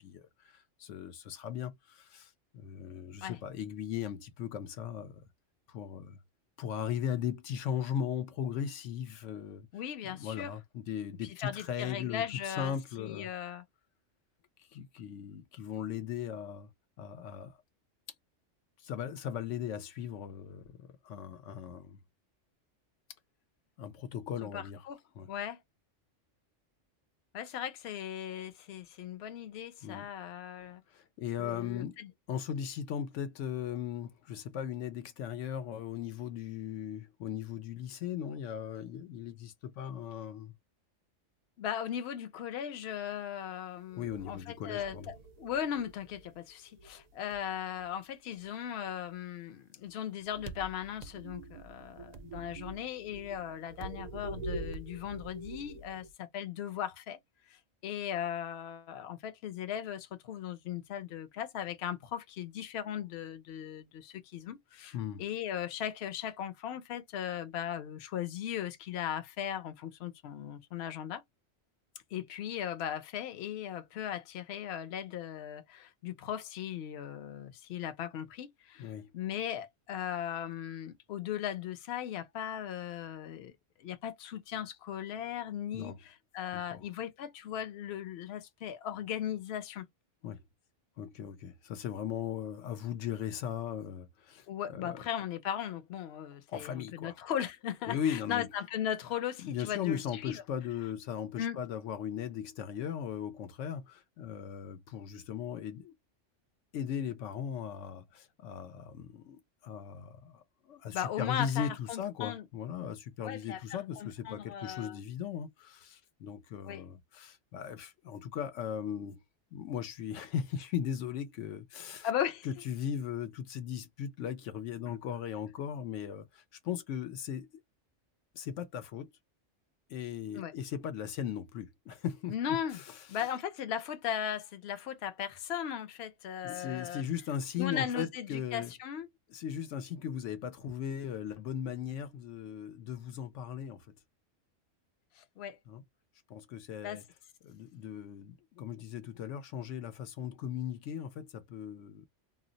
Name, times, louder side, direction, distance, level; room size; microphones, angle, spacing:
voice 1, 0.0-5.2 5.7-6.2 6.6-9.7 10.0-13.3 14.7-16.7 17.0-17.6 18.8-22.0 23.8-24.8 25.2-25.3 29.8-30.1 30.9-32.0 32.3-40.6 44.0-45.1 64.9-65.2 78.8-79.1 85.7-86.0 86.5-86.9 90.2-90.4 91.0-95.0 96.5-97.2 97.9-98.5 99.4-105.9 106.7-119.2 119.5-122.1 122.4-127.5 128.3-129.1 129.9-133.0 136.4-138.7 139.3-143.9 145.7-145.8 146.3-147.0 147.4-152.1, left 9 dB, 85° left, 0.9 m, -38 dB
voice 2, 9.7-10.5 11.4-13.6 24.5-25.0 25.3-25.6 27.3-30.8 31.4-32.1 41.6-45.0 45.4-57.2 57.5-71.2 72.1-83.5 83.8-89.8 94.5-100.4 101.4-101.6 110.9-112.4 113.2-115.0 116.7-116.8 122.0-122.5 130.3-130.5 132.3-132.8 133.1-137.0 137.6-139.1 145.1-145.6 146.8-147.0, left 10 dB, 65° left, 0.8 m, -38 dB
sound 1, 43.9-46.4 46.8-47.9 50.3-56.1, right 2 dB, 65° right, 0.4 m, -45 dB
2.4 x 2.0 x 3.8 m
omnidirectional pair, 1.2 m